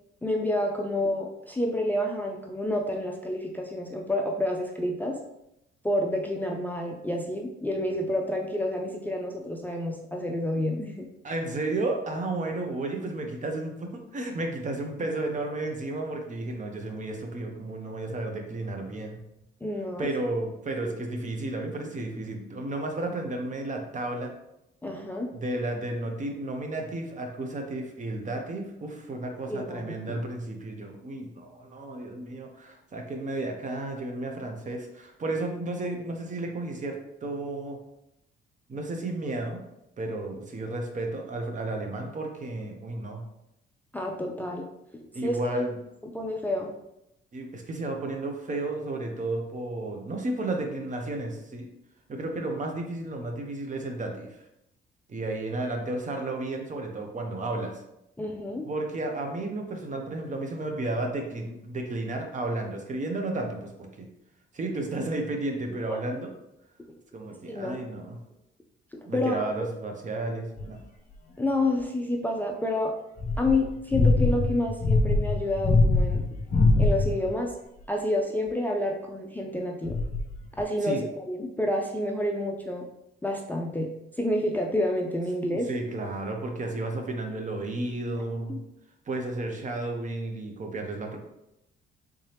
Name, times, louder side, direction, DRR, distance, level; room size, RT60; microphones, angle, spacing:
voice 1, 0.2-5.2 5.8-11.1 12.6-12.7 19.6-20.1 24.8-25.3 29.5-30.2 43.9-44.6 44.9-45.6 46.0-46.7 58.2-58.6 65.9-66.0 67.5-67.8 68.9-69.4 71.4-72.9 73.4-76.2 76.8-77.5 77.9-80.0 80.6-82.8 83.2-83.9 84.2-85.7 88.5-88.6, left 1 dB, 10° left, 0 dB, 0.4 m, -29 dB
voice 2, 11.2-19.2 20.0-24.3 25.3-37.8 38.7-39.6 40.0-43.3 45.1-45.7 47.3-51.7 52.1-54.4 55.1-57.8 58.6-64.1 64.5-66.3 67.1-68.2 69.1-70.8 80.8-81.0 85.5-88.6 89.1-91.2, right 2 dB, 40° right, 3 dB, 0.8 m, -32 dB
sound 1, 70.6-70.7 73.2-77.3 79.9-80.6, left 3 dB, 45° left, 0.7 m, -23 dB
3.6 x 2.8 x 3.3 m, 0.84 s
cardioid pair, 90°, 20 cm